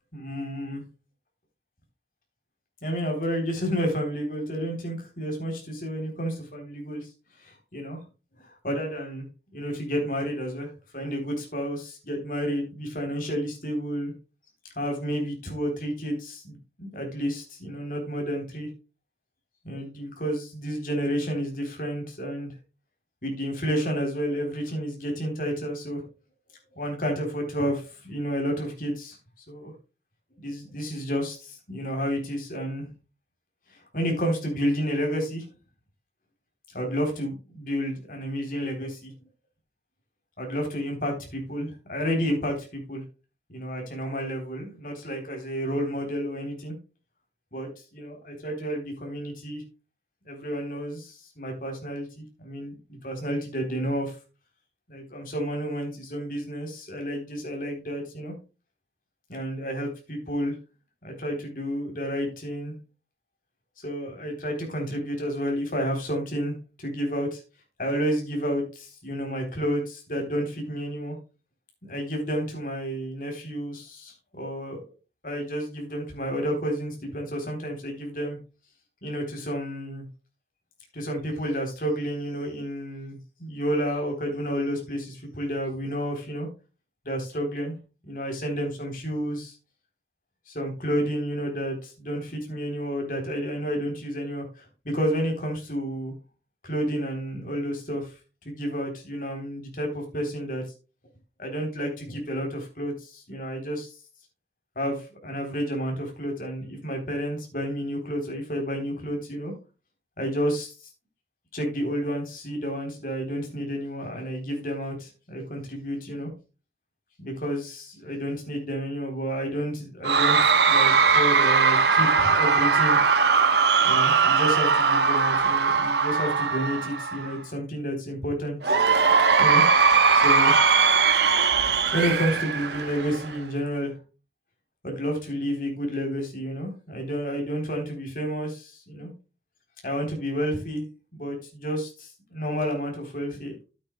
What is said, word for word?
Mm, I mean, I've already said my family goals. I don't think there's much to say when it comes to family goals, you know, other than, you know, to get married as well. Find a good spouse, get married, be financially stable, have maybe two or three kids at least, you know, not more than three. And because this generation is different, and with the inflation as well, everything is getting tighter. So one can't afford to have, you know, a lot of kids. So this this is just, you know, how it is. And when it comes to building a legacy, I would love to build an amazing legacy. I'd love to impact people. I already impact people, you know, at a normal level, not like as a role model or anything, but you know, I try to help the community. Everyone knows my personality. I mean, the personality that they know of. Like, I'm someone who wants his own business. I like this, I like that, you know, and I help people. I try to do the right thing. So I try to contribute as well if I have something to give out. I always give out, you know, my clothes that don't fit me anymore. I give them to my nephews, or I just give them to my other cousins, depends. Or sometimes I give them, you know, to some to some people that are struggling, you know, in Yola or Kaduna, all those places, people that we know of, you know, that are struggling. You know, I send them some shoes, some clothing, you know, that don't fit me anymore, that I, I know I don't use anymore. Because when it comes to clothing and all those stuff to give out, you know, I'm the type of person that I don't like to keep a lot of clothes. You know, I just have an average amount of clothes. And if my parents buy me new clothes, or if I buy new clothes, you know, I just check the old ones, see the ones that I don't need anymore, and I give them out. I contribute, you know, because I don't need them anymore. But I don't, I don't like hold or like keep everything. You know, you just have to give them out. You know, you just have to donate it. You know, it's something that's important. You know? So when it comes to building legacy in general, I'd love to leave a good legacy. You know, I don't, I don't want to be famous. You know, I want to be wealthy, but just normal amount of wealthy.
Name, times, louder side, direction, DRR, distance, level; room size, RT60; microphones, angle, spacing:
voice 1, 0.1-0.8 2.8-7.1 7.4-8.0 8.5-9.3 9.5-10.7 10.9-14.1 14.8-18.7 19.6-22.5 23.2-26.0 26.7-29.2 29.5-29.7 30.4-32.9 33.9-35.4 36.7-39.1 40.4-43.0 43.5-46.7 47.5-49.6 50.3-54.2 54.9-58.3 59.3-60.5 61.0-62.7 63.8-67.4 67.8-71.2 71.8-74.8 75.2-78.4 79.0-80.1 80.9-86.5 87.1-87.7 88.0-89.5 90.5-94.4 94.9-96.1 96.6-98.1 98.5-100.6 101.4-103.9 104.8-109.5 110.2-110.7 111.5-116.3 117.2-123.0 123.8-128.8 129.4-129.6 130.1-130.5 131.9-133.9 134.8-139.1 139.8-140.8 141.1-143.6, equal, 50° left, 2 dB, 3.6 m, -30 dB
Cheering / Crowd, 120.0-127.4 128.6-133.4, right 5 dB, 70° right, 1.0 m, -20 dB
12.5 x 8.7 x 2.2 m, 0.30 s
head